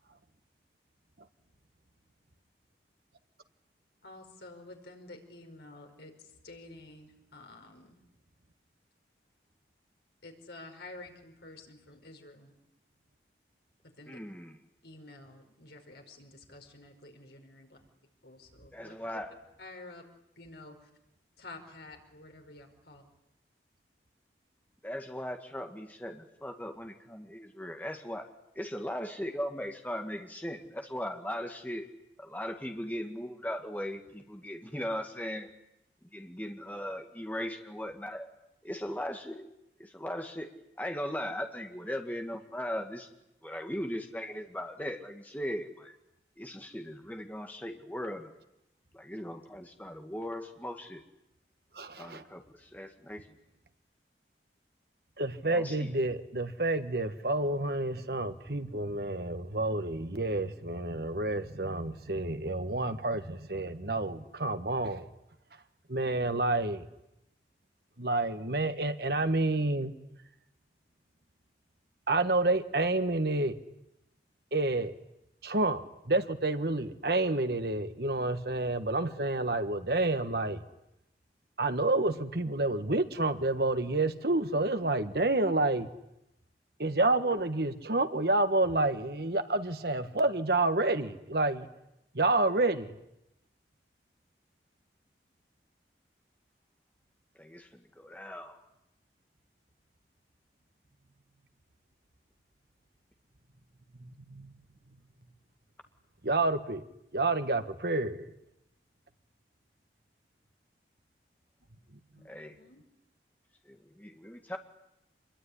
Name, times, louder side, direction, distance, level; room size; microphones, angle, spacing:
voice 1, 4.0-8.0 10.2-12.5 13.8-14.2 14.8-17.8 18.2-19.2 19.6-20.0 20.4-20.8 21.4-23.0 112.1-112.8, left 2 dB, 75° left, 5.2 m, -50 dB
voice 2, 14.1-14.6 18.7-19.3 24.8-28.3 28.6-31.9 32.2-35.5 36.0-38.3 38.6-39.5 39.8-40.5 40.8-43.1 43.4-46.0 46.4-48.3 48.9-51.0 52.0-53.3 55.5-55.9 97.4-98.6 112.2-112.6 113.7-114.6, equal, 10° left, 1.9 m, -38 dB
voice 3, 51.7-52.2 55.2-65.1 65.9-66.9 68.0-69.9 72.1-73.5 74.5-74.9 75.4-75.8 76.1-80.6 81.6-85.9 86.8-91.7 92.1-93.0 104.0-104.5 106.2-106.8 107.1-108.3, right 2 dB, 65° right, 1.6 m, -29 dB
26.5 x 22.5 x 10.0 m
head